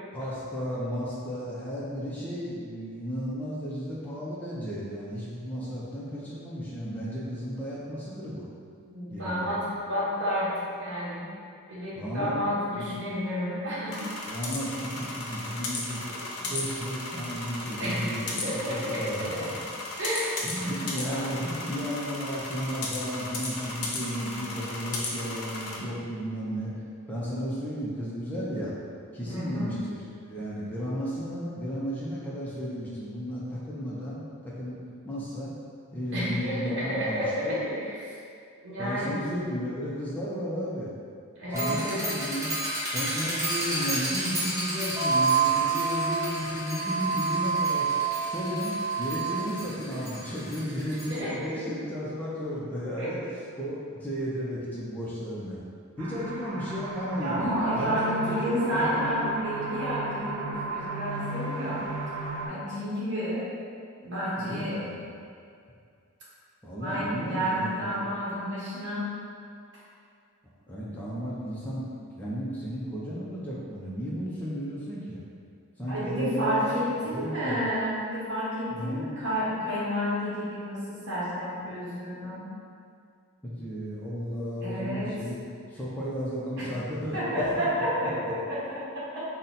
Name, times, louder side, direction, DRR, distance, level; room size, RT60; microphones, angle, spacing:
voice 1, 0.1-8.5 9.1-9.5 12.0-12.9 14.3-19.3 20.4-26.7 27.1-28.7 29.1-30.0 30.3-35.5 35.9-37.5 38.8-40.9 41.5-42.5 42.9-47.9 48.2-53.3 53.6-55.6 56.0-59.3 64.4-64.9 66.6-68.1 70.7-71.9 72.2-75.2 75.8-76.7 77.1-77.6 78.7-79.1 83.4-85.4 85.7-87.2 87.5-87.7 88.0-88.1, equal, 10° left, -8 dB, 0.4 m, -34 dB
voice 2, 8.9-11.3 11.7-14.1 17.8-19.4 20.0-20.4 20.9-21.2 29.2-29.8 36.1-38.1 38.6-39.4 41.4-42.1 51.1-51.4 53.0-53.1 57.2-61.8 62.4-63.4 64.0-64.8 66.8-69.1 75.9-82.5 84.6-85.1 86.6-86.7 87.1-89.2, equal, 55° right, -9 dB, 1.2 m, -30 dB
sound 1, 13.9-25.8, left 2 dB, 70° left, 0.7 m, -36 dB
sound 2, 41.5-51.2, right 4 dB, 15° right, 0.8 m, -28 dB
sound 3, 56.0-62.5, right 2 dB, 85° right, 0.5 m, -35 dB
4.0 x 2.1 x 3.9 m, 2.3 s
head